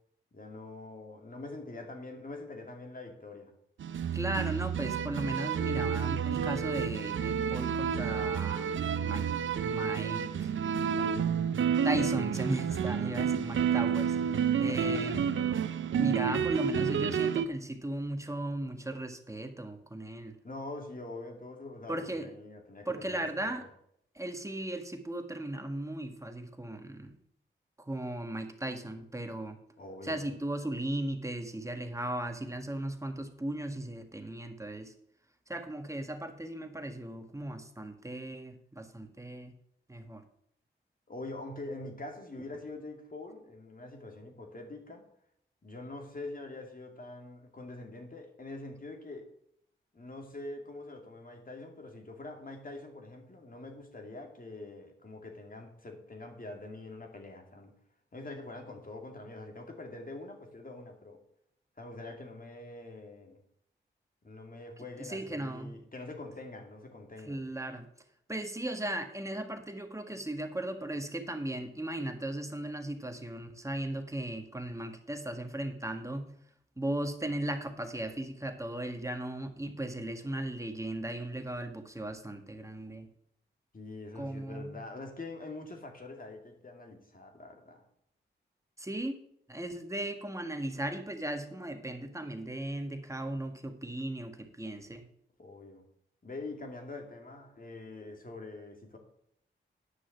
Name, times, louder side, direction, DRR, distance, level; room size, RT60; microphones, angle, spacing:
voice 1, 0.3-3.5 11.0-11.4 14.6-14.9 20.4-23.5 29.8-30.3 41.1-45.0 45.6-49.3 49.9-57.7 58.1-61.2 61.8-63.4 64.2-67.4 83.7-87.8 95.4-95.9 96.2-99.0, left 2 dB, 45° left, 3 dB, 2.4 m, -44 dB
sound 1, 3.8-17.5, right 7 dB, 70° right, 0.6 m, -30 dB
voice 2, 4.1-9.3 9.6-10.5 11.7-15.3 15.9-20.4 21.9-22.3 22.8-23.6 24.1-27.1 27.8-29.6 30.0-34.9 35.5-39.5 39.9-40.2 65.0-65.7 67.3-67.9 68.3-76.3 76.8-83.1 84.1-84.8 88.8-89.1 89.5-95.0, right 1 dB, 15° right, 6 dB, 1.6 m, -37 dB
9.8 x 6.2 x 5.9 m, 0.71 s
cardioid pair, 45°, 21 cm